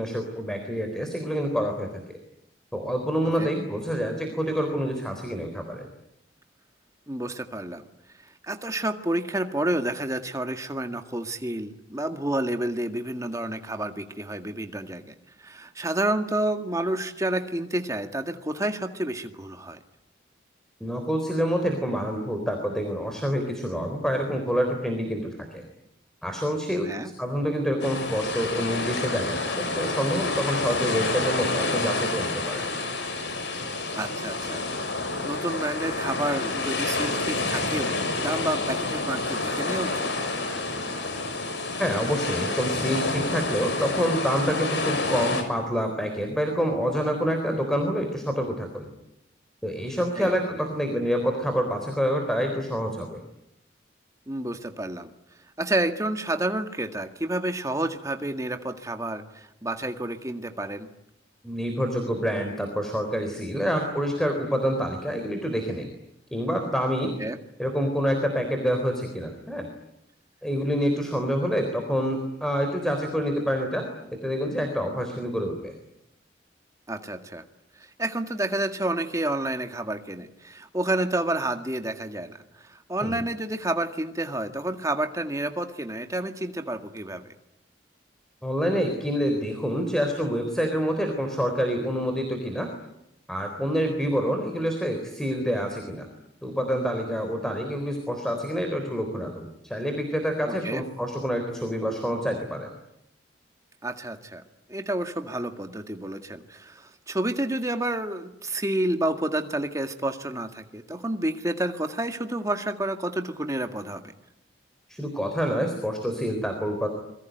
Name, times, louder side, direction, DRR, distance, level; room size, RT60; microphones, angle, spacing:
voice 1, 0.0-2.2 2.7-5.9 20.8-25.6 26.2-32.7 41.8-48.9 49.6-53.2 61.4-65.9 66.3-67.1 67.6-69.7 70.4-73.9 74.2-75.7 83.0-83.2 88.4-92.7 93.3-96.1 96.4-102.7 114.9-116.9, equal, 5° left, 4 dB, 3.8 m, -27 dB
voice 2, 7.1-7.9 8.4-19.8 26.8-27.1 33.9-34.6 35.2-40.1 50.0-50.3 54.3-55.1 55.6-60.9 67.2-67.4 76.9-77.4 77.8-87.3 100.5-100.8 103.8-104.4 104.7-114.1, right 1 dB, 15° right, 6 dB, 1.9 m, -30 dB
sound 1, 27.8-45.4, left 2 dB, 70° left, 6.0 m, -28 dB
27.5 x 22.5 x 9.3 m, 0.84 s
head